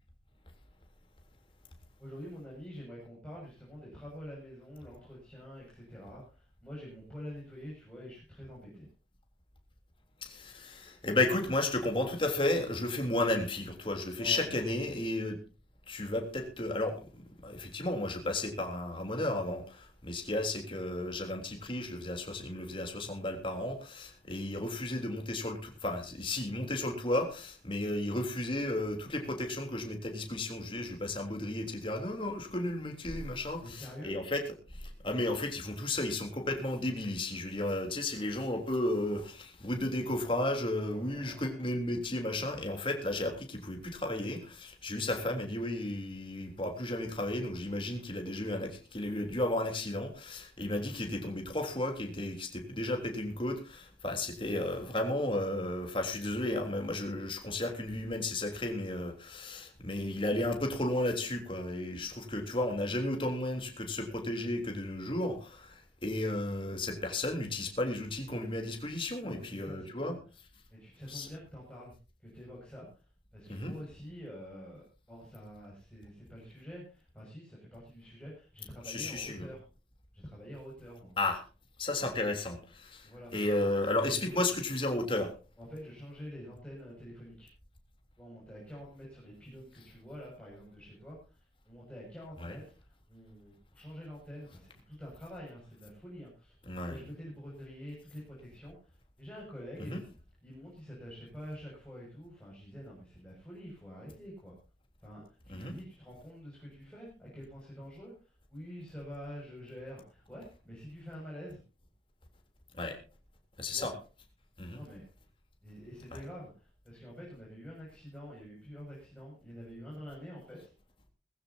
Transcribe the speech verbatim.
Aujourd'hui, mon ami, j'aimerais qu'on parle justement des travaux à la maison, l'entretien, et cetera. Moi, j'ai mon poêle à nettoyer, tu vois, et je suis très embêté. Eh ben écoute, moi je te comprends tout à fait. Je le fais moi-même, figure-toi. Je le fais chaque Ouais. année et euh, tu vas peut-être. te- Alors, bah, effectivement, moi je passais par un ramoneur avant. Mais ce qu'il y a, c'est que j'avais un petit prix, je le faisais à soixante, il me le faisait à soixante balles par an. Et il refusait de monter sur le toit. Enfin, si, il montait sur le toit, mais euh, il refusait euh, toutes les protections que je mettais à disposition. Je lui disais, je vais passer un baudrier, et cetera. Non, non, je connais le métier, machin. Mais Et sérieux? en fait, ah mais en fait ils font tout ça, ils sont complètement débiles ici. Je veux dire, euh, tu sais, c'est les gens un peu euh, brut de décoffrage, euh, oui, je connais le métier, machin. Et en fait, là j'ai appris qu'il pouvait plus travailler. J'ai eu sa femme, elle dit oui, il pourra plus jamais travailler. Donc j'imagine qu'il a déjà eu un, acc- qu'il a eu- dû avoir un accident. Et il m'a dit qu'il était tombé trois fois, qu'il était, qu'il s'était déjà pété une côte. Enfin, c'était euh, vraiment. euh, Enfin, je suis désolé, hein, mais moi je, je considère qu'une vie humaine c'est sacré, mais euh, mais il allait un peu trop loin là-dessus, quoi. Et je trouve que, tu vois, on n'a jamais autant de moyens que de se protéger que de nos jours. Et euh, cette personne n'utilise pas les outils qu'on lui met à disposition. Et Mais tu puis, sais, euh, tu vois. mais tu- ça tombe bien que tu en parles, que tu évoques ça, parce que Mhm. moi aussi, euh, or ça, c'est c'est pas le sujet, enfin si, ça fait partie du sujet, j'ai Si, travaillé si, en si. hauteur. J'ai travaillé en hauteur, moi. Ah, ça c'est intéressant. Voilà. Et euh, alors, explique-moi ce que tu faisais en hauteur. En fait, je changeais les antennes euh, téléphoniques. Tu vois, on montait à quarante mètres sur les pylônes que tu vois là, par exemple, de chez toi. On montait à quarante Ouais, mètres, on changeait l'antenne. Enfin, c'était tout un travail, hein, c'est de la folie, hein. ouais. Je mettais le broderier, toutes les protections. Et j'ai un collègue, Mhm. il monte, il s'attachait pas à chaque fois et tout. Enfin, je disais, non, mais c'est de la folie, il faut arrêter, quoi. Enfin, je lui Mhm. dis, tu te rends compte de ce que tu fais, à quel point c'est dangereux? Oui, ça va, je gère. Ouais, mais si tu fais un malaise, Ouais, bah, c'est tu vois? ça. Mhm. Non, mais. Et, et c'était Ouais. grave. Parce qu'en fait, on avait eu un accident, il y avait eu plusieurs accidents. Il y en avait eu un dans l'année, en fait.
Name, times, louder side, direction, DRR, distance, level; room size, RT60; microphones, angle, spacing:
voice 1, 2.0-8.9 14.2-14.7 33.6-34.2 40.7-41.5 69.2-70.2 70.7-71.9 72.2-79.6 80.1-81.1 83.0-83.3 84.0-84.5 85.6-87.5 88.2-99.9 100.4-104.6 105.0-111.6 113.7-113.9 114.7-115.0 115.6-120.7, equal, 5° left, -6 dB, 6.5 m, -47 dB
voice 2, 10.2-15.4 15.9-34.4 34.7-70.1 71.1-71.3 73.5-73.7 78.8-79.5 81.2-81.4 81.8-85.3 92.4-92.6 96.7-97.0 99.8-100.0 105.5-105.7 112.8-113.0 113.6-113.9 114.6-114.8 116.1-116.2, left 1 dB, 30° left, 3 dB, 3.4 m, -33 dB
19.5 x 15.5 x 2.8 m, 0.33 s
head